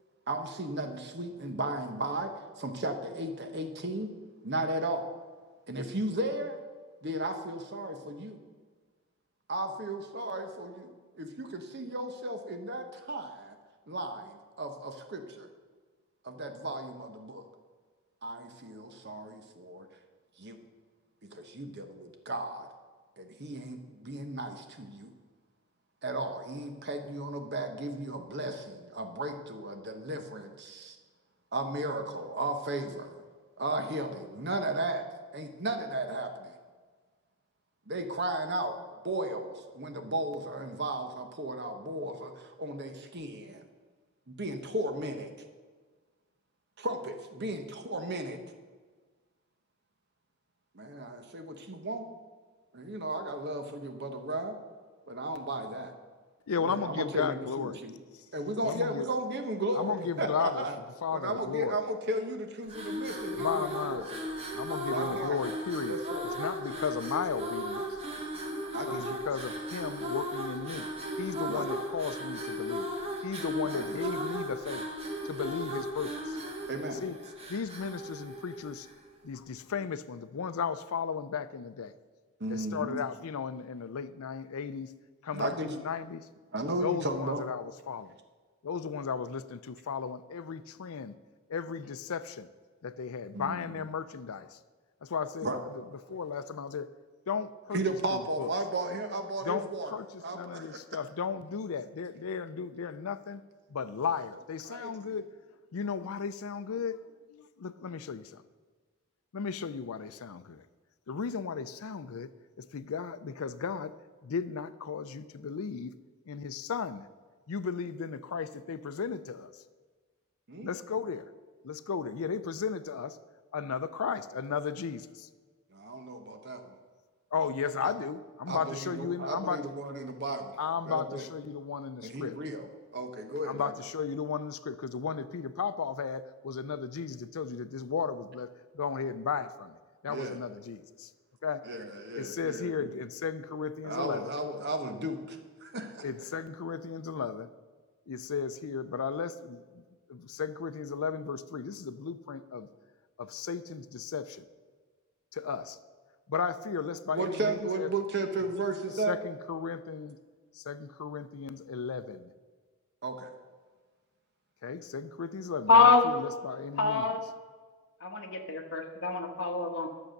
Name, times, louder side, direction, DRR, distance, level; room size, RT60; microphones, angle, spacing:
voice 1, 0.3-4.1 4.4-5.1 5.7-6.6 7.0-8.4 9.5-10.9 11.1-13.5 13.9-15.5 16.2-17.4 18.2-19.9 20.4-20.6 21.3-22.7 23.2-25.1 26.0-31.0 31.5-33.2 33.6-35.1 35.3-36.5 37.9-38.8 39.0-43.7 44.3-45.3 46.8-48.4 50.7-52.1 52.7-54.6 55.1-55.9 56.6-57.9 58.3-60.8 61.1-64.2 64.9-65.5 65.8-66.3 66.7-67.0 68.7-69.0 71.5-71.7 73.6-74.0 76.7-77.0 82.4-83.0 85.3-85.7 86.5-87.4 93.3-93.9 95.4-95.6 97.7-99.9 100.2-100.8 104.6-105.2 120.5-120.7 125.7-126.8 127.8-127.9 128.5-130.6 130.8-131.3 132.0-132.7 132.9-133.7 140.1-140.4 141.6-143.0 143.8-146.1 157.1-159.2 163.0-163.3, right 1 dB, 50° right, 7 dB, 1.1 m, -35 dB
voice 2, 56.5-57.8 58.6-59.1 59.7-60.6 61.0-61.8 63.4-64.1 64.5-66.0 66.4-67.8 68.9-70.9 71.2-72.9 73.2-74.9 75.2-76.4 77.0-77.2 77.5-78.9 79.2-81.9 82.5-84.9 85.2-86.2 86.8-88.1 88.6-91.1 91.5-92.5 92.8-94.6 95.0-95.5 96.1-96.9 97.3-97.8 98.1-98.5 99.5-103.4 103.7-105.3 105.7-107.0 107.3-108.4 109.3-110.6 111.1-112.3 112.6-113.9 114.2-115.9 116.3-117.0 117.5-119.5 120.6-121.3 121.6-123.2 123.5-125.3 127.3-129.6 130.6-132.4 133.5-139.7 140.0-141.1 141.4-141.6 142.2-144.3 146.0-147.5 148.1-149.8 150.1-152.7 153.2-154.4 155.3-155.8 156.3-157.9 159.1-160.2 160.6-162.3 164.6-167.2, left 6 dB, 80° left, 14 dB, 0.5 m, -35 dB
sound 1, 62.6-79.1, equal, 25° right, 1.4 m, -36 dB
voice 3, 165.7-166.0 166.8-167.2 168.0-169.9, left 4 dB, 55° left, 4 dB, 1.3 m, -24 dB
11.5 x 7.1 x 6.5 m, 1.4 s
head